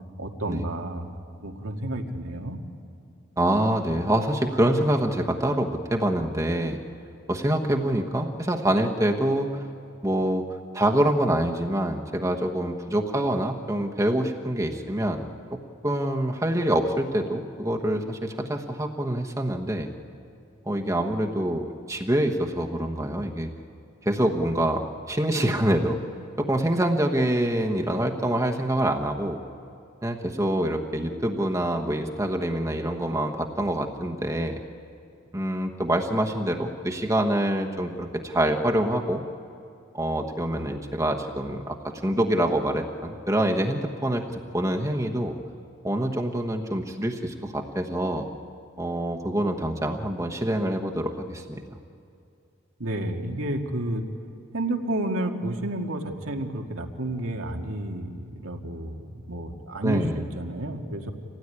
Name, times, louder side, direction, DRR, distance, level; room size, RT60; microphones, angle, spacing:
voice 1, 0.2-1.2 1.4-2.6 52.8-54.0 54.5-61.1, right 1 dB, 90° right, 3 dB, 2.1 m, -31 dB
voice 2, 3.4-6.8 7.3-9.6 10.0-10.5 10.7-15.3 15.5-19.9 20.7-23.5 24.0-26.0 26.4-29.4 30.0-34.6 35.3-39.2 39.9-45.4 45.8-48.3 48.8-51.6 59.8-60.2, right 1 dB, 15° right, 2 dB, 1.1 m, -26 dB
26.5 x 17.5 x 9.9 m, 2.5 s
head